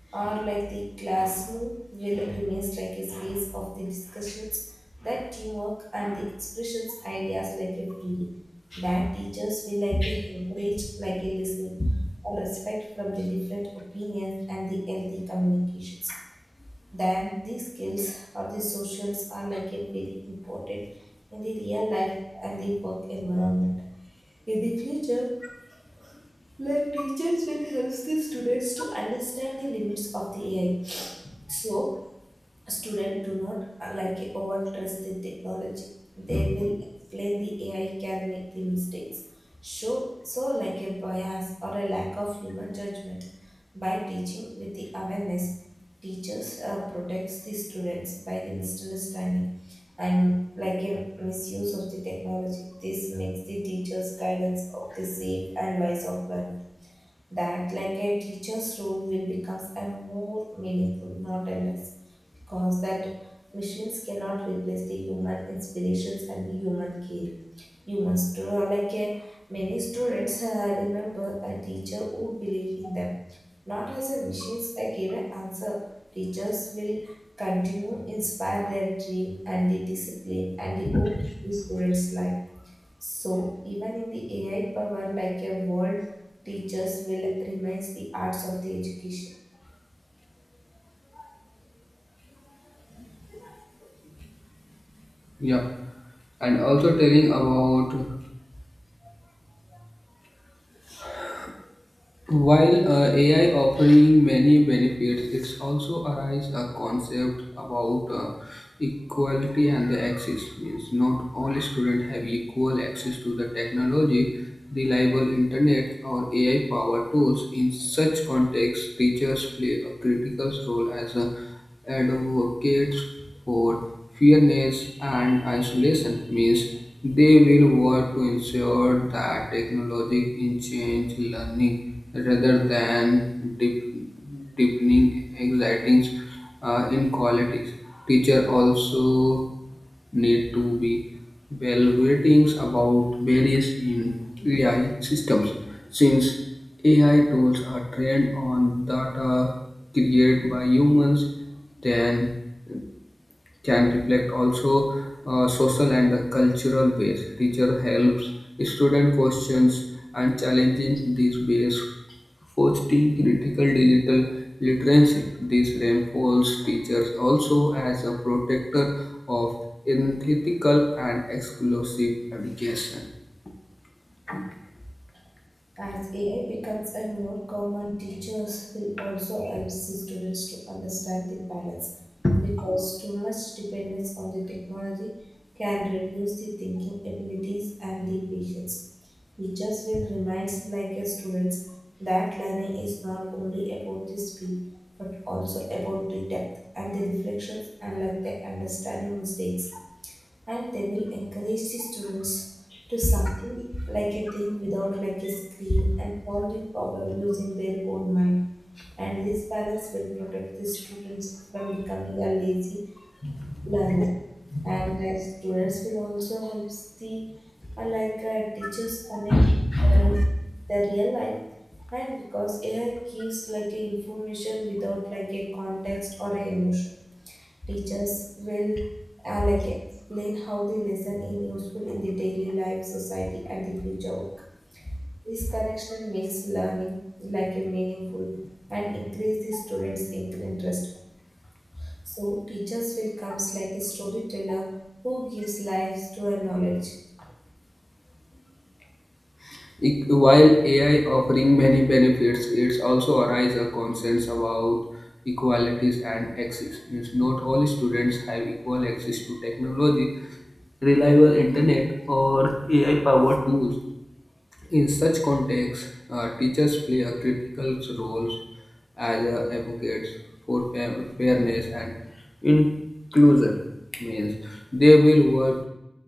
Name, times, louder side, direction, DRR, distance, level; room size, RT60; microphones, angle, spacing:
voice 1, 0.1-4.6 5.0-8.3 8.8-11.8 12.2-16.1 16.9-21.0 21.3-23.8 24.5-25.5 25.9-26.2 26.6-31.2 31.5-32.0 32.7-35.9 36.2-36.7 37.1-39.1 39.6-43.3 43.7-45.5 46.0-56.6 57.3-61.7 62.5-63.1 63.5-73.2 73.7-75.9 76.1-81.2 81.4-82.4 83.0-86.1 86.4-89.3 107.7-107.8 175.8-181.9 182.4-185.2 185.6-188.8 189.4-191.6 192.0-194.6 195.0-199.6 200.0-200.1 200.5-202.4 202.9-208.4 209.0-212.8 213.6-214.1 214.6-217.3 217.8-219.4 219.8-220.2 220.7-221.4 221.9-226.9 227.3-228.9 229.2-229.8 230.1-234.3 234.7-234.8 235.2-238.4 238.7-240.9 241.8-244.8 245.0-246.9, equal, 50° right, -4 dB, 1.1 m, -30 dB
voice 2, 96.4-98.1 100.9-101.5 102.3-114.3 114.7-121.5 121.8-123.0 123.5-123.8 124.2-126.7 127.0-131.8 132.1-139.4 140.1-141.0 141.5-146.4 146.8-149.5 149.9-151.3 151.8-152.3 152.7-152.8 153.6-158.3 158.6-161.8 162.6-169.5 169.9-173.1 174.3-174.4 182.2-182.4 213.2-213.7 214.5-214.7 219.3-220.2 249.4-254.8 255.3-260.4 260.8-263.8 264.7-268.4 269.0-270.1 270.5-271.9 272.4-272.7 273.1-273.6 274.0-275.6, left 1 dB, 50° left, 1 dB, 0.6 m, -22 dB
3.4 x 2.8 x 3.5 m, 0.84 s
wide cardioid pair, 50°, 0 cm